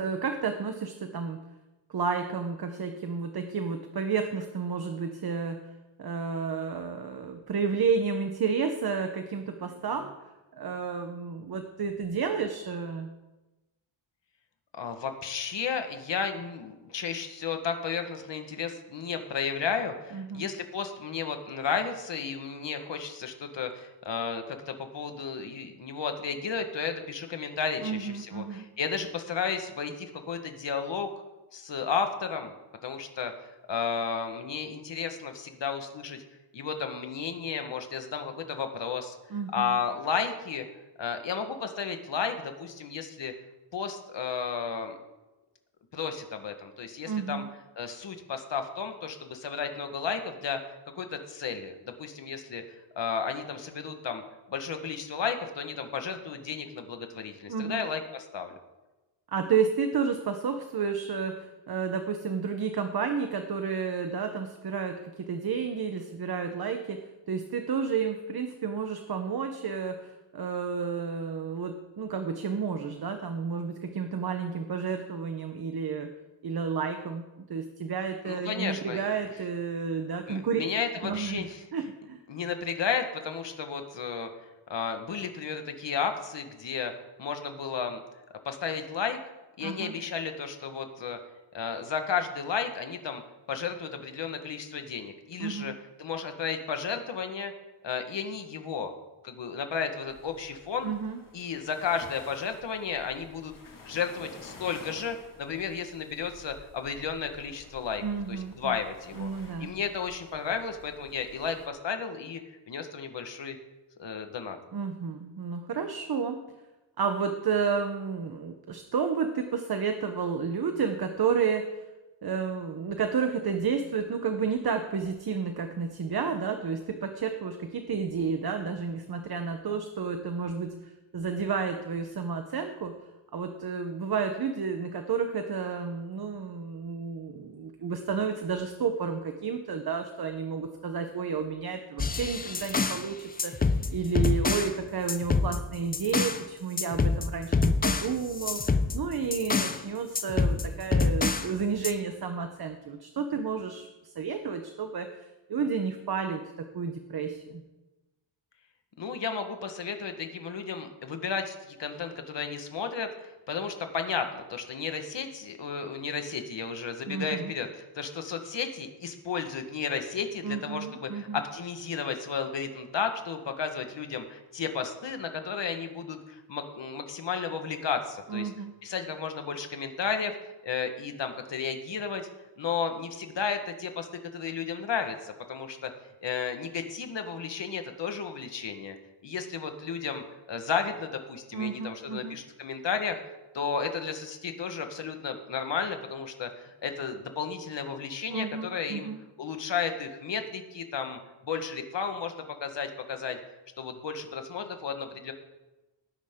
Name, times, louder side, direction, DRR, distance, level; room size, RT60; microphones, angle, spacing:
voice 1, 0.0-1.4 1.9-5.6 6.0-10.1 10.6-13.1 20.1-20.5 27.8-28.7 39.3-39.8 47.1-47.5 57.5-57.9 59.3-67.0 67.3-76.1 76.4-80.6 81.0-82.2 89.6-90.0 95.4-95.8 100.8-101.2 108.0-108.7 109.2-109.7 114.7-116.4 117.0-121.9 122.2-132.9 133.3-153.9 154.1-157.6 167.1-167.5 170.4-171.4 178.3-178.8 191.5-192.4 198.3-199.2, right 6 dB, 50° right, 6 dB, 1.0 m, -31 dB
voice 2, 14.7-31.1 31.5-32.5 32.8-33.3 33.7-36.2 36.5-39.1 39.5-40.6 41.0-43.3 43.7-44.9 45.9-47.4 47.8-50.6 51.0-52.6 53.0-54.2 54.5-58.5 78.2-79.0 80.3-81.6 82.3-84.3 84.7-86.9 87.2-88.0 88.4-89.2 89.6-91.2 91.5-93.2 93.5-95.7 96.0-97.5 97.8-98.9 99.2-100.9 101.3-103.5 103.8-108.0 108.3-109.3 109.6-112.4 112.7-113.6 114.0-114.6 159.0-178.5 178.8-180.3 180.6-182.3 182.6-184.1 184.3-185.9 186.2-188.9 189.2-193.2 193.5-199.1 199.4-202.3 202.6-203.4 203.8-205.3, left 6 dB, 65° left, 6 dB, 1.5 m, -33 dB
sound 1, 100.1-111.7, left 3 dB, 45° left, 2.2 m, -51 dB
sound 2, 142.0-143.1 143.4-144.7 145.1-146.4 146.8-149.8 150.1-151.5 151.8-151.9, left 4 dB, 20° left, 0.6 m, -27 dB
18.5 x 10.0 x 3.7 m, 1.1 s
wide cardioid pair, 135°, 47 cm